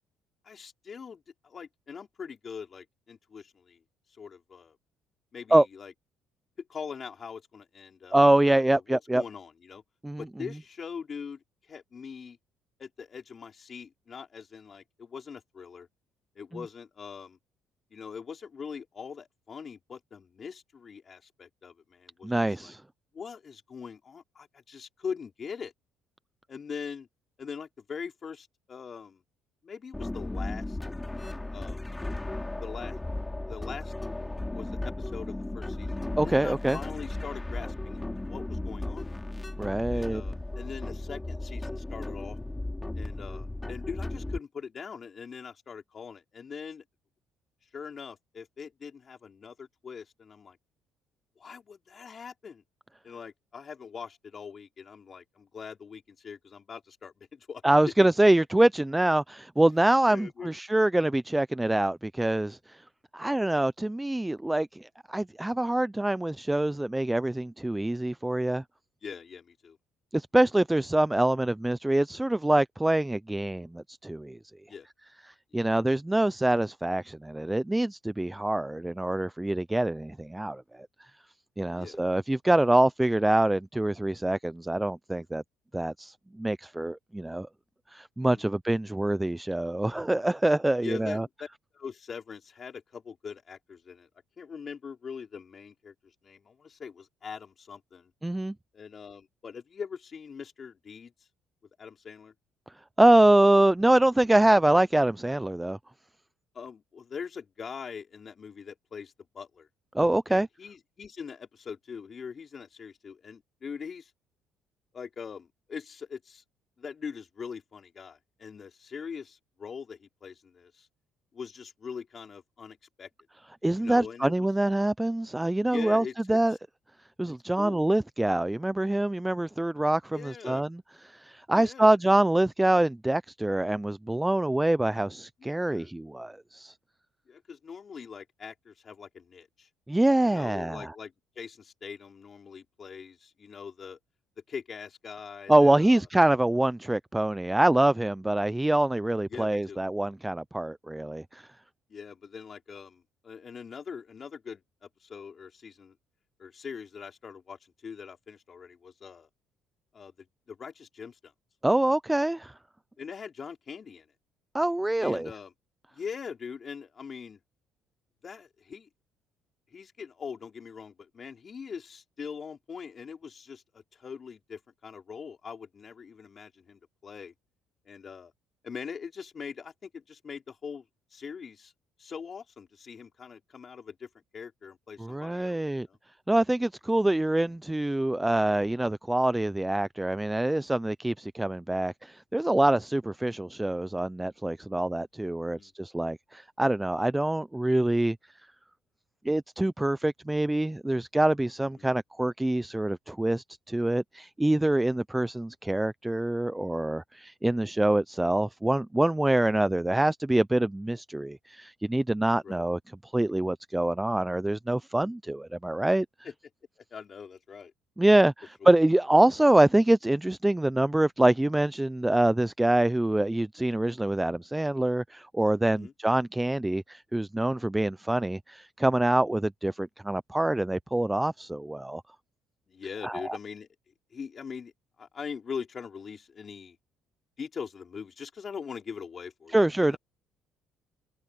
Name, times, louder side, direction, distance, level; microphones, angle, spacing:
voice 1, 0.4-3.8 4.1-4.8 5.3-5.9 6.7-8.6 8.9-9.8 10.2-11.4 11.7-12.4 12.8-15.9 16.3-17.4 17.9-22.7 23.1-25.7 26.5-27.1 27.4-29.2 29.6-30.8 31.5-31.8 32.6-33.0 33.5-33.9 34.5-39.2 39.9-42.4 42.9-46.8 47.7-50.6 51.4-52.6 53.0-57.6 60.1-60.5 69.0-69.8 74.7-74.9 75.5-75.7 81.7-82.0 88.3-88.5 90.8-91.5 91.7-94.1 94.4-98.1 98.7-101.1 101.8-102.3 106.5-109.7 110.3-114.1 114.9-116.4 116.8-120.9 121.3-123.1 123.8-124.5 125.7-126.4 127.6-127.8 130.1-130.7 131.5-131.9 135.4-135.9 137.3-139.7 140.2-144.0 144.5-146.0 149.3-149.8 151.9-154.6 155.0-155.9 156.4-159.3 159.9-160.1 160.5-161.3 163.0-164.1 165.0-165.5 165.9-167.4 168.2-168.9 169.7-177.3 177.8-178.3 178.6-180.8 181.1-181.7 182.0-185.6 185.9-186.0 195.5-195.7 201.7-201.9 212.4-212.6 216.2-216.3 216.9-217.7 225.7-225.9 232.7-233.7 234.1-234.7 235.0-236.8 237.4-239.6 239.9-240.0, left 6 dB, 45° left, 5.0 m, -42 dB
voice 2, 8.1-9.2 10.0-10.2 22.2-22.8 36.2-36.8 39.6-40.2 57.6-62.8 63.1-68.6 70.1-74.4 75.3-80.6 81.6-85.4 85.7-87.5 87.9-91.3 98.2-98.5 103.0-105.8 109.9-110.5 123.6-126.6 127.2-130.7 131.1-136.7 139.9-140.9 145.5-151.4 161.6-162.5 164.5-165.3 185.0-185.9 186.3-198.2 199.2-212.8 213.1-216.1 218.0-232.0 233.0-233.2 239.5-240.0, right 1 dB, 10° right, 0.6 m, -25 dB
sound 1, 29.9-44.4, left 2 dB, 15° left, 3.5 m, -35 dB
supercardioid pair, 70°, 0 cm